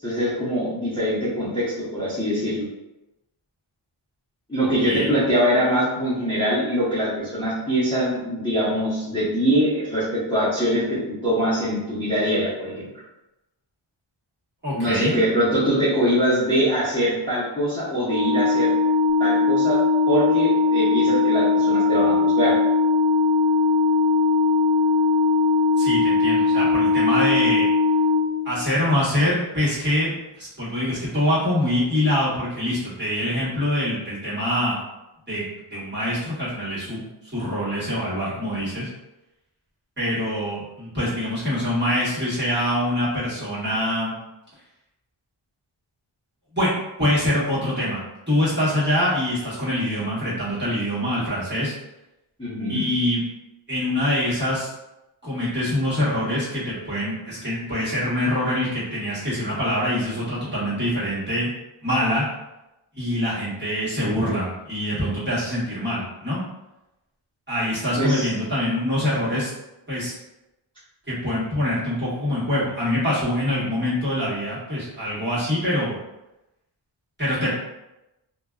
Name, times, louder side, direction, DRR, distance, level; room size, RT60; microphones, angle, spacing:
voice 1, 0.0-2.6 4.5-12.9 14.7-18.7 19.2-19.8 20.1-22.6 52.4-52.8 68.0-68.3, equal, 10° left, -12 dB, 0.9 m, -23 dB
voice 2, 14.6-15.1 25.8-27.7 28.4-34.8 35.3-35.4 35.7-37.0 37.3-38.9 40.0-44.1 46.5-51.7 52.7-53.2 53.7-54.7 55.2-61.5 61.8-62.2 62.9-66.4 67.5-69.5 69.9-70.1 71.1-75.9 77.2-77.5, left 1 dB, 20° right, -11 dB, 1.3 m, -24 dB
Organ, 18.0-28.9, left 4 dB, 50° right, 0.6 m, -20 dB
2.5 x 2.2 x 2.3 m, 0.97 s
wide cardioid pair, 65°, 50 cm